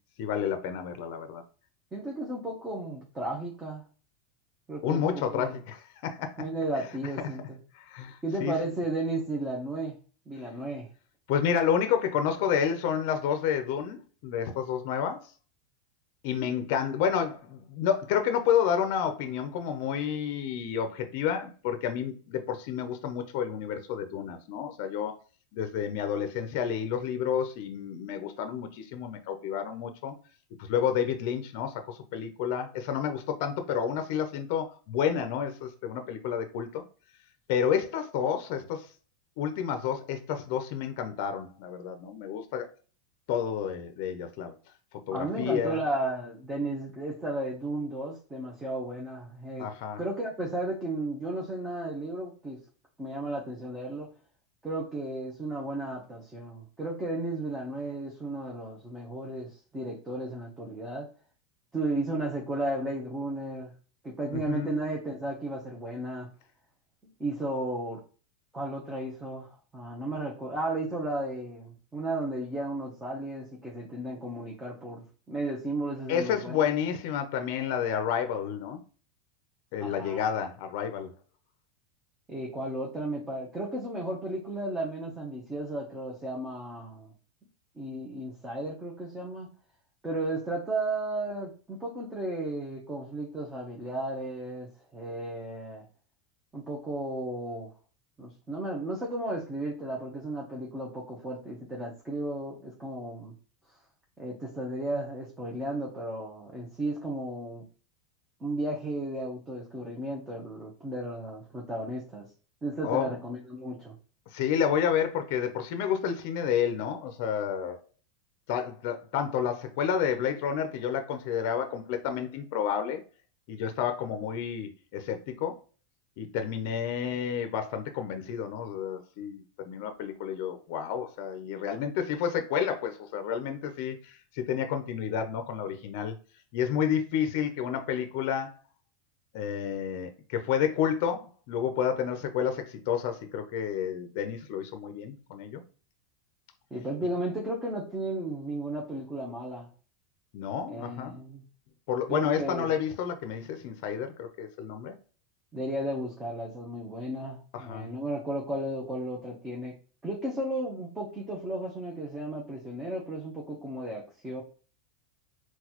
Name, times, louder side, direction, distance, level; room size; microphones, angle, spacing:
voice 1, 0.2-1.4 4.8-6.4 7.2-7.3 7.8-8.5 11.3-15.2 16.2-25.1 25.5-30.1 30.7-36.8 37.5-38.9 39.4-42.7 43.3-44.5 45.1-45.8 49.6-50.0 64.3-64.7 76.1-78.8 79.7-81.1 112.8-113.2 114.3-117.8 118.5-123.0 123.5-125.6 126.2-134.0 134.3-136.1 136.5-138.5 139.3-145.6 150.3-151.2 151.9-154.9 157.5-157.9, left 8 dB, 55° left, 0.5 m, -30 dB
voice 2, 1.9-3.8 4.7-5.6 6.4-7.6 8.2-10.0 10.3-10.9 45.1-49.7 50.0-52.6 53.0-54.1 54.6-61.1 61.7-63.7 64.0-66.3 67.0-68.0 68.5-76.7 79.8-80.2 82.3-87.1 87.8-89.5 90.0-95.9 96.5-97.7 98.2-103.3 104.2-107.6 108.4-112.3 112.6-114.0 146.7-149.7 150.7-151.5 152.1-152.7 155.5-159.7 160.0-164.4, right 1 dB, 10° right, 0.8 m, -34 dB
3.9 x 2.3 x 2.9 m
supercardioid pair, 145°, 0 cm